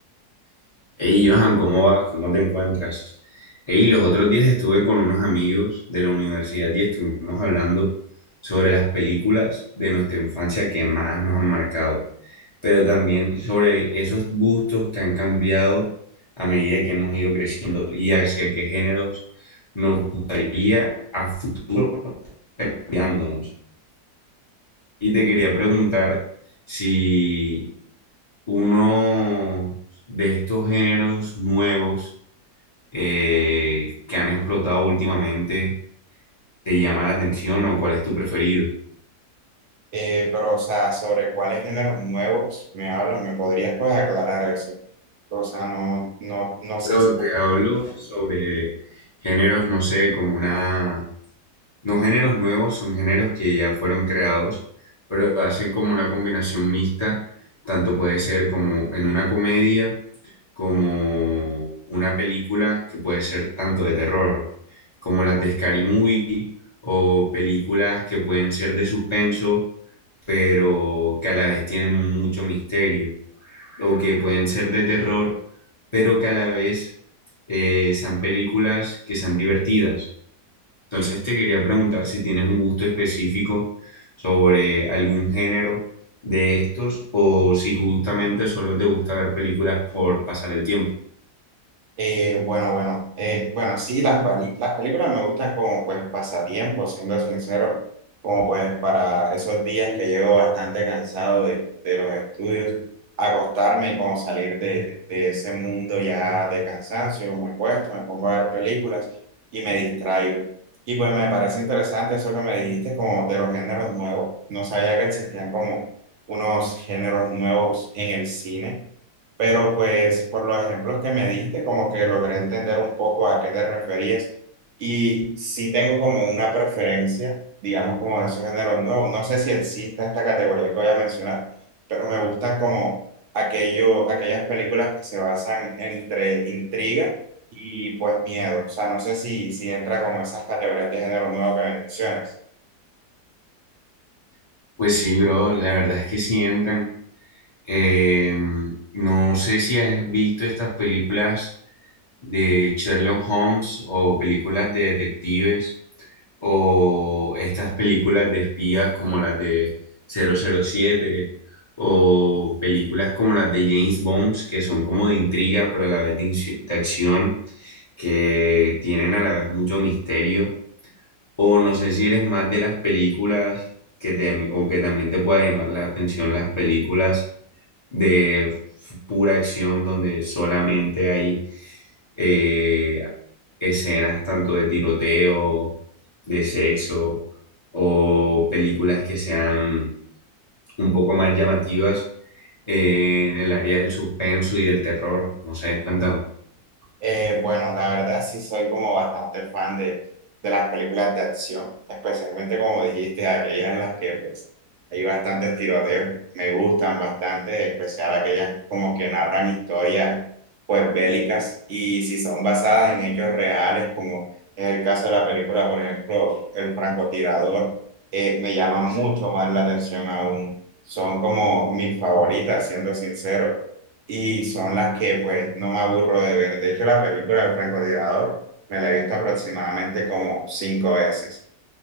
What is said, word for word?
Hey Johan, ¿cómo vas? ¿Cómo te encuentras? Hey, los otros días estuve con unos amigos de la universidad y estuvimos hablando sobre las películas de nuestra infancia que más nos han marcado, pero también sobre esos gustos que han cambiado a medida que hemos ido creciendo y hacia qué géneros nos gustaría a futuro cambiándonos. Y te quería preguntar si uno de estos géneros nuevos eh, que han explotado últimamente te llama la atención o cuál es tu preferido. Eh, pero, o sea, sobre cuáles géneros nuevos me hablan, ¿me podrías pues aclarar eso? O sea, no, no, no sé si... Pero te hablo sobre géneros, no sé, como una... No géneros nuevos, son géneros que ya fueron creados, pero hacen como una combinación mixta, tanto puede ser como en una comedia, como una película que puede ser tanto de terror, como las de Scary Movie, o películas que pueden ser de suspenso, pero que a la vez tienen mucho misterio, o que pueden ser de terror, pero que a la vez eh, sean películas que sean divertidas. Entonces te quería preguntar si tienes un gusto específico sobre algún género de estos o si justamente solo te gusta ver películas por pasar el tiempo. Eh, bueno, bueno, eh, bueno, sí, las, peli- las películas me gustan como pues pasatiempo, siendo sincero, como pues para esos días que llego bastante cansado de, de los estudios, acostarme y como salir de, de ese mundo ya de cansancio, me acuesto, me pongo a ver películas y me distraigo. Y pues me parece interesante eso que me dijiste como de los géneros nuevos, no sabía que existían como unos géneros nuevos en el cine. Pero pues por los ejemplos que me diste, como que logré entender un poco a qué te referías. Y sí tengo como una preferencia, digamos, como de esos géneros nuevos. No sé si existe esta categoría que voy a mencionar, pero me gustan como aquello, aquellas películas que se basan entre intriga y pues miedo. O sea, no sé si, si entra como esas categorías de género nuevo que mencionas. Pues sí, bro, la verdad es que sí entran. Eh, no sé si has visto estas películas de Sherlock Holmes o películas de detectives o estas películas de espías como las de cero cero siete o películas como las de James Bond que son como de intriga pero a la vez de, inci- de acción que tienen a la vez mucho misterio o no sé si eres más de las películas que te, o que también te pueda llamar la atención las películas de pura acción donde solamente hay eh, escenas tanto de tiroteo, de sexo o películas que sean un poco más llamativas eh, en el área del suspenso y del terror. No sé, cuéntame. Eh, bueno, la verdad sí soy como bastante fan de, de las películas de acción, especialmente como dijiste, aquellas en las que pues, hay bastantes tiroteos, me gustan bastante, en especial aquellas como que narran historias pues bélicas y si son basadas en hechos reales, como es el caso de la película, por ejemplo, El francotirador, eh, me llama mucho más la atención aún. Son como mis favoritas, siendo sincero y son las que pues no me aburro de ver. De hecho, la película El francotirador me la he visto aproximadamente como cinco veces.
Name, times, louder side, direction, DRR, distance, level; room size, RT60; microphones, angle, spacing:
voice 1, 1.0-3.0 3.3-7.9 8.4-15.9 16.4-19.2 19.7-22.1 22.6-23.5 25.0-26.2 26.7-27.7 28.5-29.7 30.1-32.1 32.9-35.7 36.7-38.7 46.8-48.7 49.2-51.1 51.8-54.6 55.1-57.2 57.6-59.9 60.6-64.4 64.7-66.5 66.8-69.6 70.3-73.1 73.4-75.3 75.9-76.9 77.5-80.1 80.9-85.8 86.2-90.9 144.8-146.9 147.7-151.5 152.2-155.7 156.4-159.7 160.1-161.3 161.8-170.5 171.4-173.6 174.0-177.2 177.9-178.5 178.8-181.8 182.2-183.1 183.6-185.7 186.3-187.2 187.7-189.9 190.8-192.0 192.7-196.2, equal, 45° left, -8 dB, 0.3 m, -21 dB
voice 2, 39.9-44.8 45.3-47.0 92.0-97.8 98.2-102.8 103.2-109.0 109.5-110.5 110.9-115.9 116.3-118.8 119.4-124.2 124.8-131.5 131.9-133.0 133.3-137.1 137.6-142.3 197.0-200.0 200.4-204.4 204.9-210.2 210.7-214.2 214.6-217.7 218.1-220.5 220.9-223.6 224.1-228.4 228.7-231.3, right 2 dB, 85° right, 0 dB, 0.6 m, -23 dB
2.7 x 2.1 x 2.9 m, 0.64 s
omnidirectional pair, 1.8 m